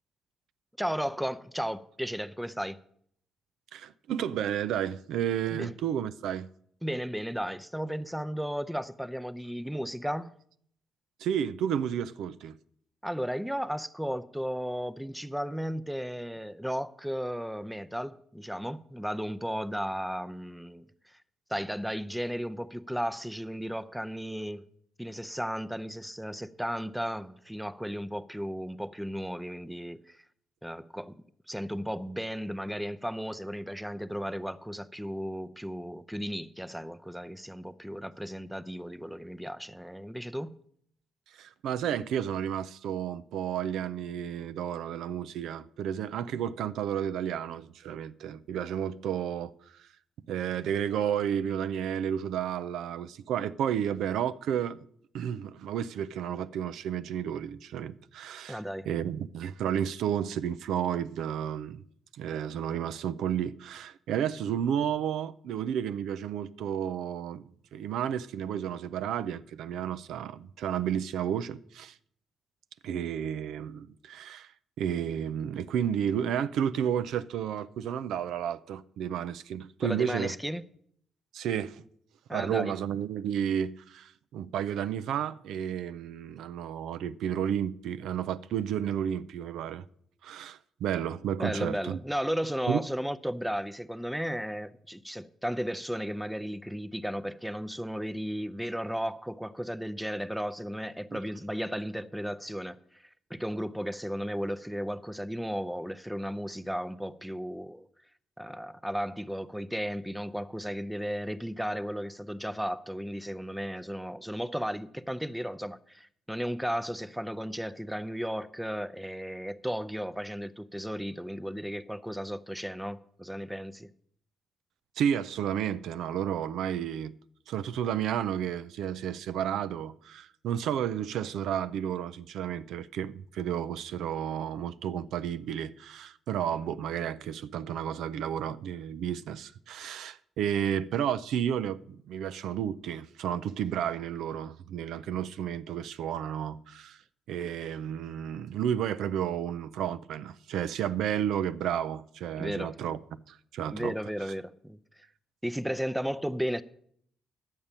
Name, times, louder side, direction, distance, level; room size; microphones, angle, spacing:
voice 1, 0.8-2.8 5.5-5.7 6.8-10.4 13.0-21.2 21.5-24.6 25.0-30.2 30.6-31.1 31.5-40.6 58.5-58.9 79.8-80.6 82.3-82.7 91.4-107.9 108.4-123.9 152.4-153.0 153.7-155.0 155.4-156.6, equal, ahead, 0.5 m, -34 dB
voice 2, 3.7-6.5 11.2-12.5 41.3-49.9 50.3-54.9 55.1-61.8 62.2-72.0 72.8-74.5 74.8-80.3 81.3-81.8 82.3-89.8 90.2-92.0 92.7-92.8 101.1-101.2 125.0-127.1 127.5-147.0 147.3-153.0 153.3-153.9, right 9 dB, 80° right, 0.4 m, -32 dB
11.5 x 5.4 x 8.8 m
cardioid pair, 90°, 0 cm